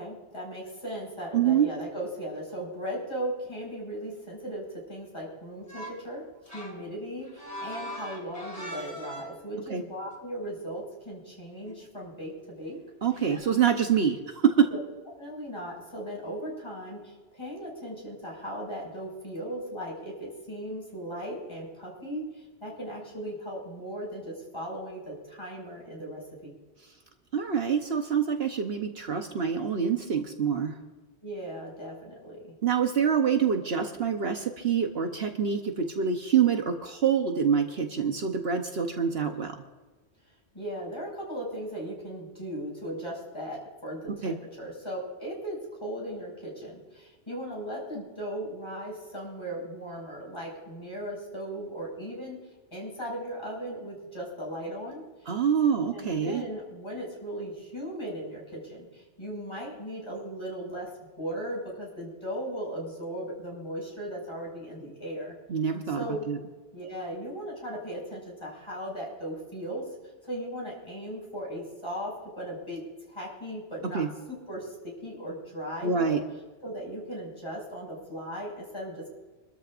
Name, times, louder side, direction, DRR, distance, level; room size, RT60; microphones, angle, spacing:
voice 1, 0.0-12.8 14.7-14.8 15.2-26.5 31.2-32.5 40.5-52.4 52.7-55.0 55.9-60.9 61.2-65.4 66.0-66.3 66.7-69.9 70.2-72.8 73.1-76.2 76.6-79.1, equal, 25° left, -3 dB, 6.1 m, -37 dB
voice 2, 1.3-1.7 9.7-9.8 13.0-14.7 27.3-30.7 32.6-39.6 44.1-44.3 55.3-56.4 65.5-66.4 73.9-74.1 75.8-76.2, right 7 dB, 65° right, 5 dB, 1.2 m, -26 dB
sound 1, 5.7-6.1 6.5-9.5 11.7-11.8 13.1-13.4, equal, 80° left, 4.4 m, -41 dB
28.0 x 13.0 x 2.6 m, 1.3 s
omnidirectional pair, 1.1 m